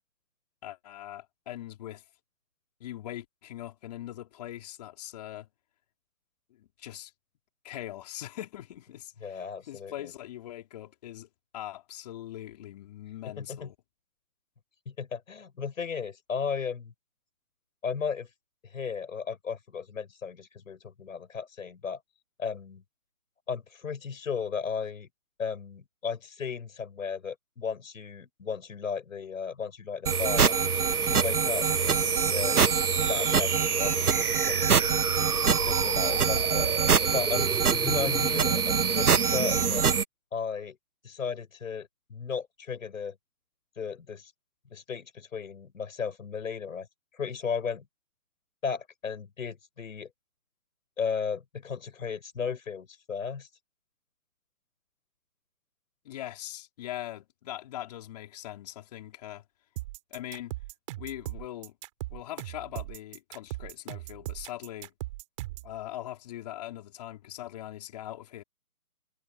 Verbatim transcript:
uh, ends with you waking up in another place that's uh, just chaos. I mean, this Yeah, this place absolutely. that you wake up is absolutely mental. Yeah. The thing is, I um I might have here I, I I forgot to mention something just because we were talking about the cutscene, but um I'm pretty sure that I um I'd seen somewhere that once you once you light the uh once you light the fire, you wake up uh, in that place. I'm pretty thinking about it somewhere, but I'm because I I'm pretty certain that I decided to not trigger the the the s- the speech between myself and Melina. I'm pretty sure I went back and did the uh the consecrated snowfields first. Yes, yeah, that that does make sense. I think. Uh, I mean, we will we'll have a chat about the consecrated snowfield, but sadly, uh, I'll have to do that at another time because sadly I need to get out of here.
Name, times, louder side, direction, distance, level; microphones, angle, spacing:
voice 1, 0.6-2.0 2.8-5.5 6.6-7.1 7.6-11.3 11.5-13.7 56.0-59.4 60.1-60.5 61.0-61.7 62.1-64.9 65.6-68.4, left 13 dB, 25° left, 4.4 m, -41 dB
voice 2, 9.2-10.1 13.2-13.7 14.9-16.9 17.8-18.3 18.6-22.0 22.4-22.8 23.5-25.1 25.4-30.6 31.1-34.8 35.4-36.7 37.1-39.9 40.3-40.8 41.0-43.2 43.8-44.3 44.7-46.9 47.1-47.9 48.6-50.1 51.0-53.5, left 6 dB, 60° left, 5.8 m, -35 dB
sound 1, 30.1-40.0, right 6 dB, 80° right, 2.0 m, -24 dB
sound 2, 59.8-65.7, right 19 dB, 20° right, 4.1 m, -38 dB
hypercardioid pair, 165°, 44 cm